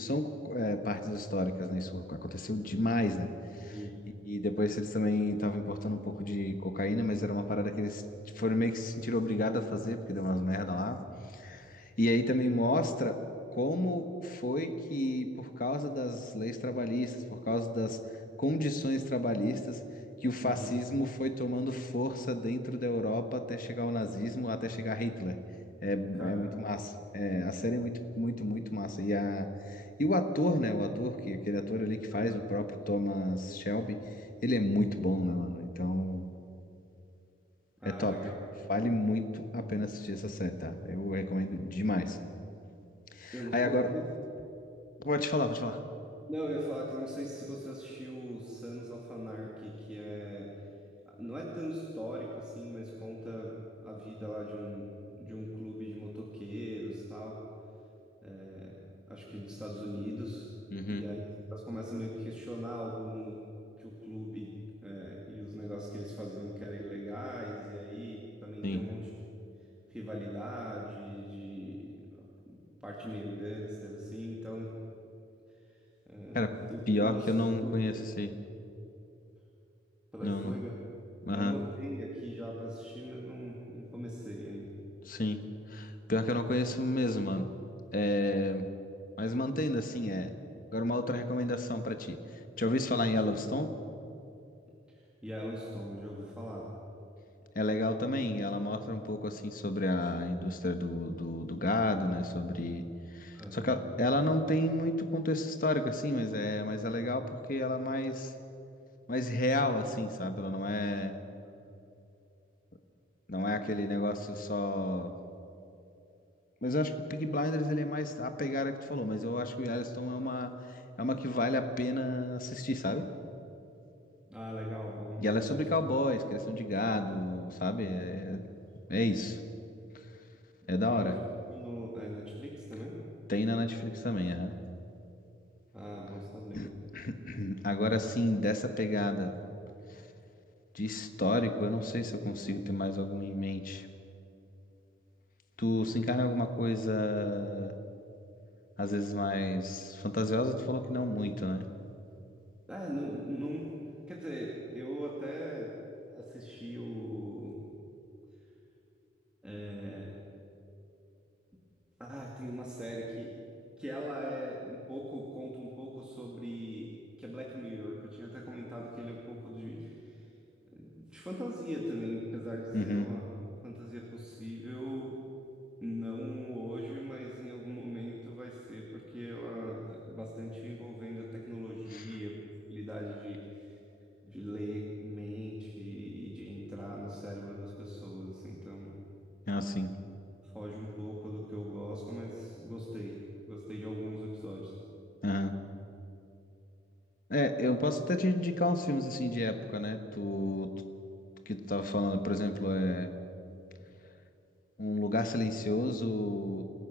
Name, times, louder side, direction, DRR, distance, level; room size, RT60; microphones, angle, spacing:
voice 1, 0.0-3.3 3.6-3.8 4.3-8.0 8.3-11.0 11.3-13.2 13.5-18.0 18.4-19.8 20.2-25.4 25.8-34.0 34.4-36.3 37.8-38.2 38.7-42.2 43.1-43.9 45.0-45.8 60.7-61.0 68.6-68.8 76.3-76.5 76.9-78.3 80.2-80.6 81.2-81.6 85.1-85.4 85.7-87.5 87.9-88.7 89.2-90.3 90.7-92.2 92.6-93.7 97.5-102.8 103.1-108.3 109.1-111.2 113.3-115.1 116.6-123.0 125.2-128.5 128.9-129.4 130.7-131.1 133.3-134.5 136.5-136.7 136.9-139.3 140.7-143.9 145.6-147.7 148.8-151.7 172.7-173.1 181.9-182.1 189.5-189.9 195.2-195.5 197.3-200.7 201.5-203.1 204.8-206.6, left 1 dB, 45° left, 8 dB, 1.3 m, -31 dB
voice 2, 20.4-20.7 26.2-26.6 32.1-32.4 37.8-38.3 43.3-44.0 46.3-50.5 51.2-53.5 53.8-54.8 55.2-57.3 58.2-58.7 59.1-60.5 60.9-61.2 61.5-63.4 63.8-64.5 64.8-69.1 69.9-71.9 72.5-74.7 76.1-76.4 76.7-77.3 77.6-78.0 80.1-80.7 81.3-84.7 95.2-96.6 103.3-103.7 124.3-125.6 130.8-131.1 131.5-132.9 135.7-136.6 152.7-155.7 156.1-157.6 159.4-160.1 162.0-163.3 163.8-166.9 167.2-170.3 170.7-173.3 173.6-175.2 175.8-182.3 182.6-183.7 184.2-188.9 190.4-193.2 193.5-194.7, equal, 5° right, -5 dB, 2.4 m, -40 dB
28.0 x 15.0 x 6.3 m, 2.8 s
head